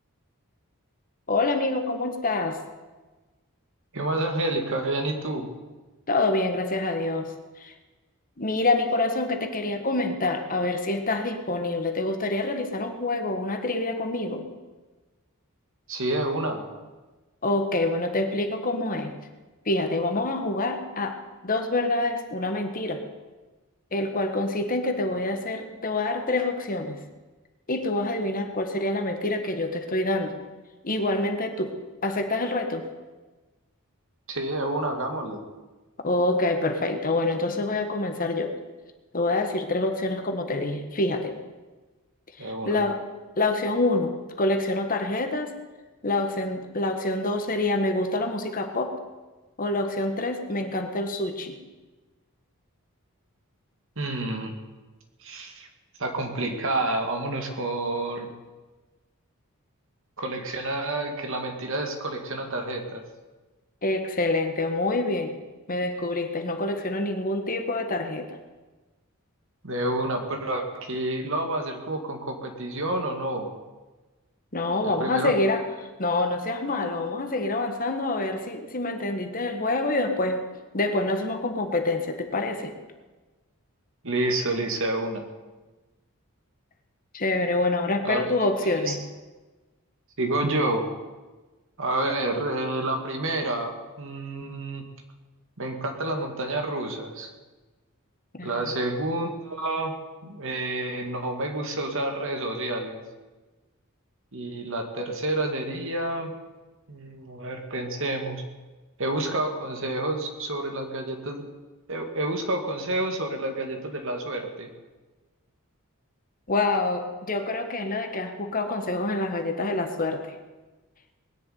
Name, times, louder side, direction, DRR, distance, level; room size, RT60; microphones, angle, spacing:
voice 1, 1.3-2.6 6.1-7.3 7.6-7.7 8.4-14.5 17.4-19.1 19.6-21.2 21.4-23.0 23.9-27.0 27.7-30.4 30.8-31.7 32.0-32.9 36.0-38.5 39.1-41.4 42.4-43.0 43.4-44.1 44.4-45.5 46.0-49.0 49.6-51.6 63.8-65.3 65.7-68.3 74.5-80.4 80.7-82.7 87.1-89.0 98.3-98.5 116.5-120.3, left 2 dB, 40° left, 6 dB, 1.5 m, -26 dB
voice 2, 3.9-5.5 15.9-16.6 34.3-35.4 42.4-42.8 54.0-54.5 55.2-55.7 56.0-58.3 60.2-63.0 69.6-73.5 74.8-75.3 84.0-85.2 88.0-88.3 88.9-89.0 90.2-90.8 91.8-94.8 95.6-97.3 98.4-99.9 100.2-103.0 104.3-106.3 106.9-108.4 109.0-111.4 111.9-114.7, right 2 dB, 60° right, 4 dB, 2.2 m, -29 dB
20.0 x 7.0 x 9.5 m, 1.2 s
head